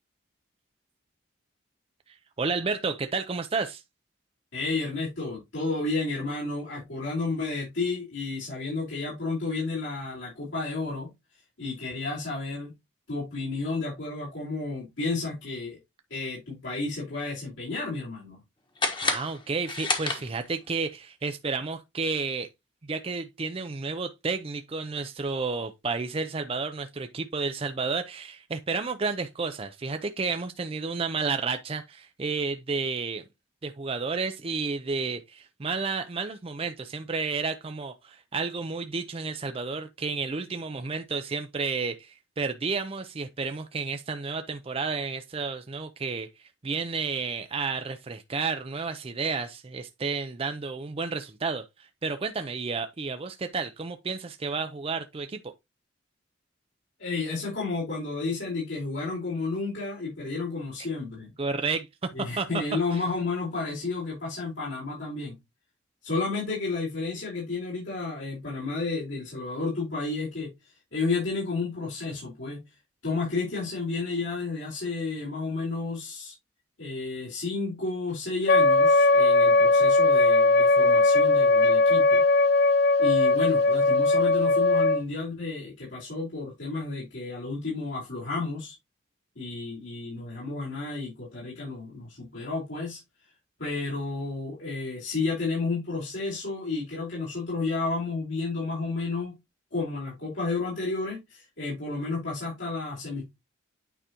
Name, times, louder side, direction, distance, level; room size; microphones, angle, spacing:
voice 1, 2.1-3.8 19.0-22.5 22.8-33.2 33.6-55.5 61.4-62.1 62.4-62.5 62.9-63.0, right 4 dB, 30° right, 0.5 m, -31 dB
voice 2, 4.5-11.1 11.6-12.7 13.1-15.8 16.1-18.4 57.0-61.3 62.1-65.4 66.0-72.6 73.0-76.3 76.8-82.2 83.0-88.8 89.4-93.0 93.6-99.3 99.7-103.2, left 3 dB, 80° left, 4.0 m, -31 dB
sound 1, 18.8-20.7, left 3 dB, 25° left, 1.2 m, -30 dB
Wind instrument woodwind instrument, 78.5-85.0, left 3 dB, 55° left, 0.3 m, -19 dB
9.1 x 4.8 x 2.9 m
head